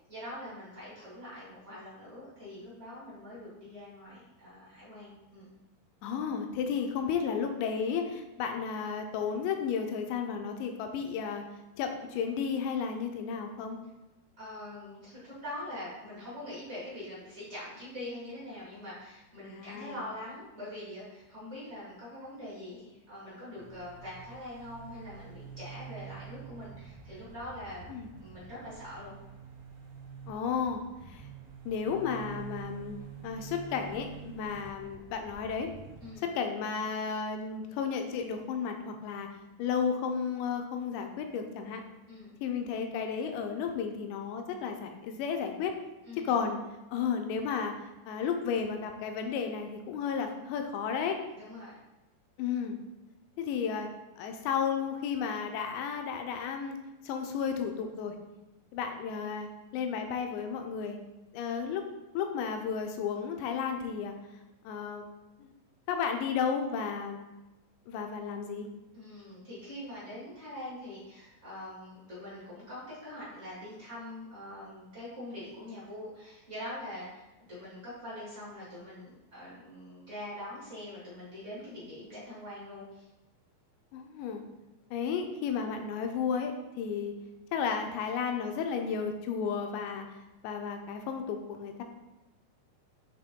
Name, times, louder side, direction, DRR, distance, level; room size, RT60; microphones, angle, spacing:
voice 1, 0.0-5.5 14.4-27.9 28.2-29.1 36.0-36.3 42.1-42.3 46.0-46.3 51.3-51.8 68.9-83.1, left 1 dB, 35° right, -9 dB, 1.1 m, -43 dB
voice 2, 6.0-11.5 11.8-13.8 19.5-20.0 27.9-28.1 30.3-30.8 31.1-31.2 31.7-33.0 33.2-35.7 36.2-39.3 39.6-41.8 42.4-45.7 46.3-46.6 46.9-47.7 48.1-51.2 52.4-52.8 53.4-53.9 54.2-56.8 57.0-58.2 58.7-61.0 61.3-61.8 62.1-64.2 64.6-65.1 65.4-65.5 65.9-67.2 67.9-68.7 83.9-84.4 84.9-87.1 87.5-90.1 90.4-91.8, left 6 dB, 85° left, 5 dB, 2.9 m, -33 dB
sound 1, 23.6-36.1, right 7 dB, 80° right, 1.7 m, -47 dB
8.2 x 3.5 x 3.7 m, 1.0 s
omnidirectional pair, 5.0 m